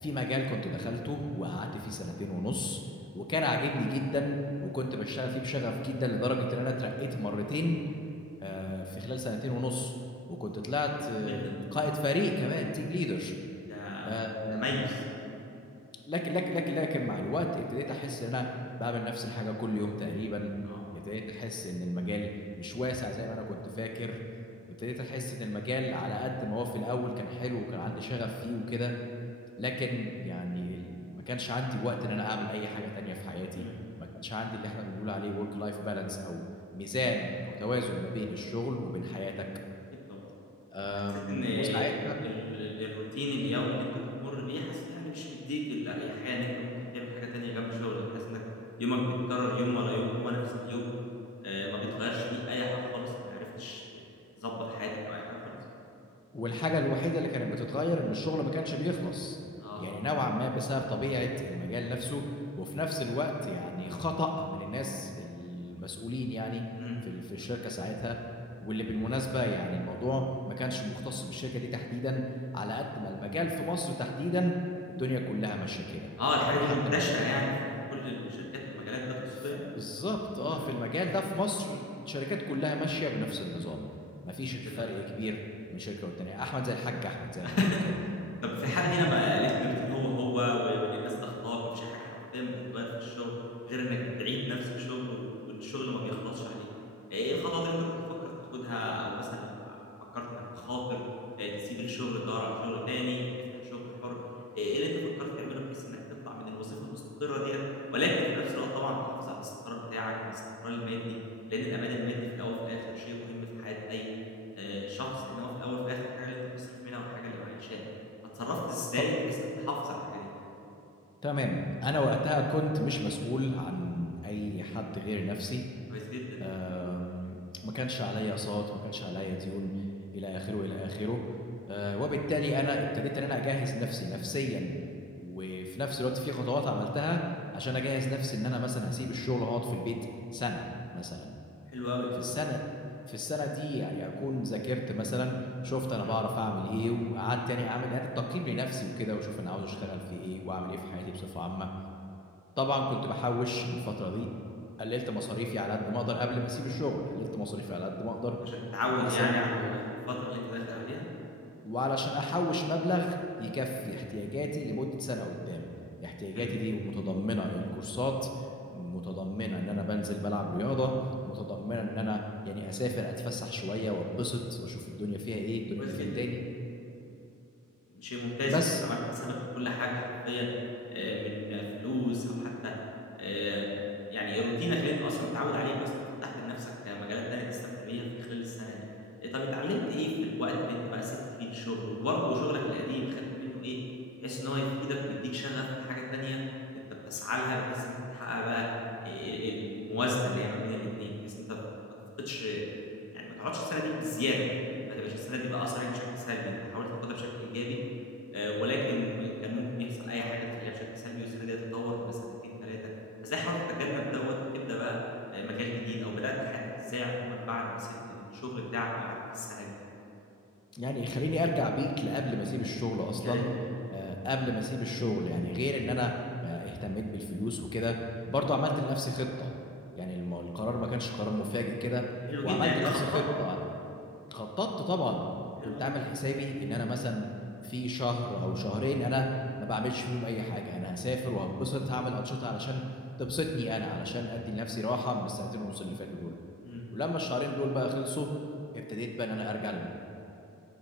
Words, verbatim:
في مجال كنت دخلته وقعدت فيه سنتين ونُص، وكان عاجبني جدًا وكنت باشتغل فيه بشغف جدًا لدرجة إن أنا اترقيت مرتين آآ في خلال سنتين ونُص، وكنت طلعت قائد فريق كمان team leader ده آآ متميز. لكن لكن لكن لكن مع الوقت ابتديت أحس إن أنا باعمل نفس الحاجة كل يوم تقريبًا، آه. ابتديت أحس إن المجال مش واسع زي ما أنا كنت فاكر، ابتديت أحس إن المجال على قد ما هو في الأول كان حلو وكان عندي شغف فيه وكده، لكن يعني ال ما كانش عندي وقت إن أنا أعمل أي حاجة تانية في حياتي، إمم. ما كانش عندي اللي إحنا بنقول عليه work life balance أو ميزان أو توازن ما بين الشغل وبين حياتك. بالضبط. حسيت إن آمم ال وساعتها ال الروتين اليومي اللي أنت بتمُر بيه، حسيت يعني مش مدّيك الأريحية إن أنت ممكن تعمل حاجة تانية جنب شغلك، حاسس إنك يومك بيتكرر يوم ورا يوم، هو نفس اليوم آآ ما بيتغيّرش فيه أي حاجة خالص، ما عرفتش ت تضبّط حياتك أو أي حاجة خالص؟ والحاجة الوحيدة اللي كانت بتتغيّر إن الشغل ما كانش بيخلص، يعني آه. نوعًا ما بسبب طبيعة المجال نفسه، وفي نفس الوقت يعني خطأ من الناس المسؤولين يعني في إمم. ال في الشركة ساعتها، واللي بالمناسبة يعني الموضوع ما كانش مختص بالشركة دي تحديدًا، على قد ما المجال في مصر تحديدًا الدنيا كلها ماشية كده، آه، الحاجة دي حتى منتشرة يعني في كل الشركات والمجالات ده تقصد يعني؟ بالضبط آه، في المجال ده في مصر الشركات كلها ماشية بنفس النظام، ما فيش فرق كبير من شركة والتانية، أحمد زي الحاج أحمد زي ما بنقول كده. طب في حد هنا بقى لقيت نفسك هو، هو و والناس ضاغطاك، ما فيش حاجة حرفيًا بتتغيّر في الشغل غير إنك بتعيد نفس الشغل و والشغل ما بيخلصش عليك، إيه الخطوات اللي أنت كنت بتفكر تاخدها أو مثلًا فكرت إنك تخاطر آآ تسيب الشغل تدوّر على شغل تاني، تفتح شغل حُر، إيه اللي أنت فكرت تعمله بحيث إنك تطلع من الوظيفة المستقرة ديّة، ولكن في نفس الوقت طبعًا تحافظ على الاستقرار بتاعك والاستقرار المادي، لأن الأمان المادي في الأول وفي الآخر شيء مهم في حياة أي آآ شخص، لأن هو في الأول وفي الآخر الحاجة اللي أنت بتصرف منها والحاجة اللي معيّشاك، فاتصرّفت إزاي بحيث إنك تحافظ على الحاجة دي؟ تمام، أنا وقتها كنت مش مسؤول عن أي حد غير نفسي، كويس جدًا. آمم ما كانش عليّا أقساط، ما كانش عليّا ديون إلى آخره، إلى آخره، آآ وبالتالي أنا ابتديت إن أنا أجهّز نفسي نفسيًا، وفي نفس الوقت في خطوات عملتها عشان أجهّز نفسي إن أنا مثلًا هاسيب الشغل وأقعد في البيت سنة مثلًا. حلو في أوي. السنة في السنة دي يعني أكون ذاكرت مثلًا، شُفت أنا باعرف أعمل إيه، وقعدت يعني أعمل إعادة تقييم لنفسي وكده، وأشوف أنا عاوز أشتغل في إيه، وأعمل إيه في حياتي بصفة عامة. طبعًا كنت باحوّش الفترة دي، قلّلت مصاريفي على قد ما أقدر قبل ما أسيب الشغل، قلّلت مصاريفي على قد ما أقدر، عشان تتعوّد يعني مثلًا على الفترة اللي أنت داخل عليها؟ وعلشان أحوّش مبلغ يكفّي احتياجاتي لمدة سنة قدّام، احتياجاتي دي متضمنة الكورسات، متضمنة إن أنا بانزل بالعب رياضة، متضمنة إن أنا يعني أسافر أتفسّح شوية وأتبسط وأشوف الدنيا فيها إيه، الدنيا كويس فين جدًا. تاني. شيء ممتاز إن أنت بس. عملت حسابك لكل حاجة حرفيًا آآ من فلوس أو حتى آآ يعني روتينك اللي أنت أصلًا متعوّد عليه مثلًا فتحت لنفسك مجالات تانية تستمتع بيها في خلال السنة دي. آآ طب اتعلمت إيه في الوقت اللي أنت بقى سِبت فيه الشغل، وبرضه شغلك القديم خدت منه إيه، بحيث إن هو يفيدك ويدّيك شغف لحاجة تانية أنت بتسعى لها بحيث إن أنت تحقق بقى آآ الموازنة اللي هي ما بين الاتنين، بحيث إن أنت ما تفقدش يعني ما تقعدش السنة دي بالزيادة، ما تبقاش السنة دي بقى أثّر عليك بشكل سلبي، أنت حاولت تاخدها بشكل إيجابي آآ ولكن كان ممكن يحصل أي حاجة تخلّيها بشكل سلبي والسنة ديّة تتطوّر بسنتين، تلاتة، إزاي حاولت تتجنب دوّة وتبدأ بقى آآ مجال جديد أو بدأت حياتك إزاي عمومًا بعد ما سِبت الشغل بتاعك وقعدت في السنة دي؟ يعني خلّيني أرجع بيك لقبل ما أسيب الشغل يا أصلًا، ريت. آآ قبل ما أسيب الشغل يعني غير إن أنا آآ اهتميت بالفلوس وكده، برضه عملت لنفسي خطة، يعني الم القرار ما كانش قرار مفاجئ كده، حلو جدًا، وعملت يعني أنت لنفسي خططت. خطة، خططت طبعًا، حلو كنت أوي. عامل حسابي إن أنا مثلًا في شهر أو شهرين أنا ما باعملش فيهم أي حاجة، أنا هاسافر وهاتبسط، هاعمل أنشطة علشان تبسطني أنا، علشان أدّي لنفسي راحة من السنتين ونُص اللي فاتوا دول، إمم. ولمّا الشهرين دول بقى خلصوا، ابتديت بقى إن أنا أرجع ل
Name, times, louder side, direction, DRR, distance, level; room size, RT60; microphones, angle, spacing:
voice 1, 0.0-2.8 3.1-7.8 8.4-9.9 10.3-13.3 14.0-14.6 16.1-18.5 18.8-20.5 20.9-22.3 22.6-24.2 24.8-28.9 29.6-33.6 34.0-36.4 36.7-39.5 40.7-42.2 56.3-59.4 59.8-62.2 62.6-66.6 67.1-68.2 68.6-72.2 72.5-74.5 74.9-76.1 76.5-77.0 79.7-83.9 84.2-85.4 85.7-87.6 87.8-87.9 88.6-88.7 121.2-125.6 126.4-127.4 127.6-129.8 130.1-131.2 131.7-134.7 135.2-137.2 137.5-140.0 140.3-140.7 140.9-141.3 142.2-142.6 143.1-145.4 145.6-151.7 152.6-154.3 154.8-158.4 158.9-159.4 161.6-165.7 166.0-168.1 168.7-170.9 171.2-176.4 178.5-178.8 220.7-223.5 223.9-226.1 226.4-228.0 228.3-229.5 230.0-232.0 232.4-233.6 234.3-235.2 235.6-237.3 237.6-239.3 239.6-242.8 243.2-246.3 246.9-248.3 248.7-249.9, left 1 dB, 20° left, 4 dB, 0.4 m, -33 dB
voice 2, 13.7-14.2 14.5-15.0 20.7-20.8 33.5-33.8 40.1-40.3 41.1-41.9 42.2-48.4 48.8-50.9 51.4-54.0 54.4-55.6 59.6-59.8 66.8-67.0 76.2-77.5 77.9-79.7 80.4-80.7 84.6-84.9 87.4-87.8 88.4-93.3 93.6-96.7 97.1-97.9 98.2-99.8 100.1-101.0 101.4-103.2 103.5-104.2 104.5-106.0 106.2-107.6 107.9-111.2 111.5-114.1 114.6-117.8 118.4-119.2 119.6-120.3 125.9-126.4 141.7-142.1 146.0-146.1 149.7-150.0 158.4-161.1 166.4-166.5 175.8-176.2 177.9-178.5 178.8-180.5 180.9-182.7 183.2-185.9 186.2-188.8 189.2-193.8 194.2-196.4 196.7-198.7 199.0-201.6 202.2-202.7 203.1-204.4 204.9-207.8 208.3-212.8 213.2-215.0 215.3-219.7 223.2-223.7 232.3-233.2 235.6-235.9 246.6-246.8, left 2 dB, 75° left, -1 dB, 0.7 m, -33 dB
6.7 x 5.3 x 3.0 m, 2.8 s
head